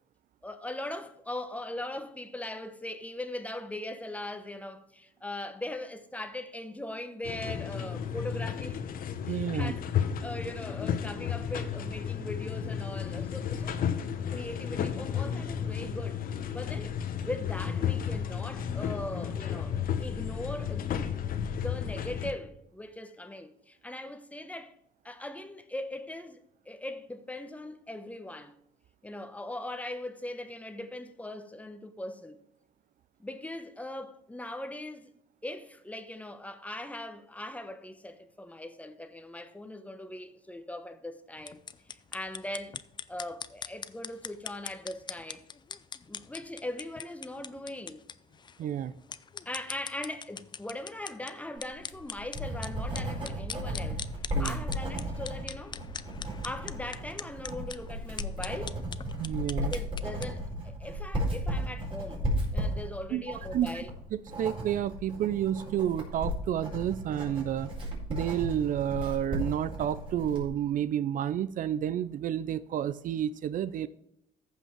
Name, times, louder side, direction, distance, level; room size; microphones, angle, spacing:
voice 1, 0.4-8.9 9.3-9.8 10.2-13.8 14.3-16.2 16.5-20.9 21.5-24.7 25.0-26.4 26.6-28.6 29.0-32.4 33.2-35.1 35.4-41.6 41.9-42.8 43.1-45.4 46.1-48.0 49.4-54.0 54.4-55.8 56.2-58.8 59.6-62.2 62.5-63.9, left 1 dB, 10° left, 1.0 m, -40 dB
sound 1, 7.2-22.3, left 8 dB, 60° left, 1.0 m, -33 dB
voice 2, 9.3-9.7 48.6-48.9 54.3-54.6 59.2-59.7 63.1-63.2 63.5-63.7 64.1-67.7 68.1-73.9, right 10 dB, 55° right, 0.4 m, -30 dB
sound 2, 41.4-60.3, left 6 dB, 25° left, 0.5 m, -43 dB
Writing, 51.7-70.5, equal, 30° right, 4.6 m, -35 dB
14.5 x 5.6 x 4.5 m
cardioid pair, 110°, 17 cm